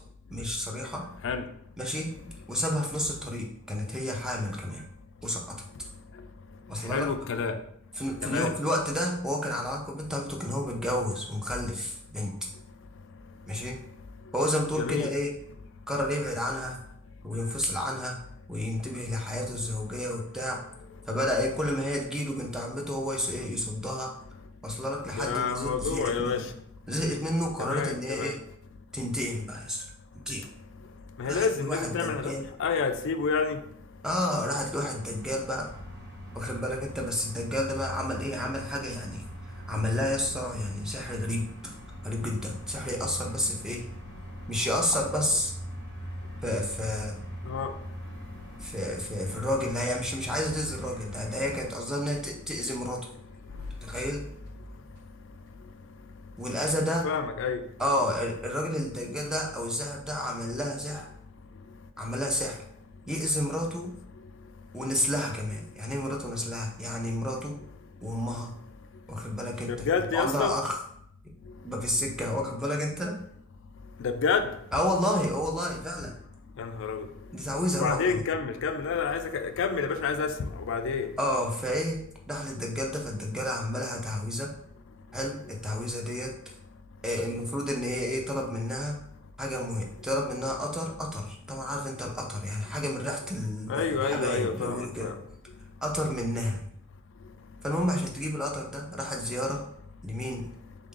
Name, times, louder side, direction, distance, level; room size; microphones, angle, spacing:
voice 1, 0.3-1.1 1.8-4.9 5.2-5.6 6.7-7.2 7.9-12.4 13.5-13.8 14.3-15.4 15.9-16.8 17.2-18.2 18.5-20.6 21.1-24.1 24.6-26.5 26.9-28.4 28.9-29.9 30.3-30.5 31.2-32.5 34.0-35.7 36.3-39.2 39.7-41.7 42.0-43.8 44.5-45.5 46.4-47.2 48.6-53.1 53.8-54.3 56.4-57.1 57.8-61.1 62.0-62.6 63.1-64.0 64.7-67.6 68.0-68.5 69.1-70.8 71.6-73.2 74.7-76.1 77.3-78.3 81.2-84.5 85.1-86.3 87.0-89.0 89.4-95.1 95.8-96.6 97.6-99.6 100.0-100.4, left 1 dB, 5° right, 0.5 m, -31 dB
voice 2, 6.9-7.5 8.2-8.5 14.8-15.1 25.2-26.4 27.6-28.3 31.2-32.3 32.6-33.6 47.5-47.7 57.0-57.6 69.7-70.5 74.0-74.5 76.6-77.1 77.8-81.1 93.7-95.1, left 5 dB, 60° left, 0.3 m, -29 dB
sound 1, 34.9-51.7, right 1 dB, 55° right, 1.1 m, -42 dB
sound 2, 53.3-56.7, equal, 75° right, 1.4 m, -49 dB
3.4 x 2.5 x 3.7 m
head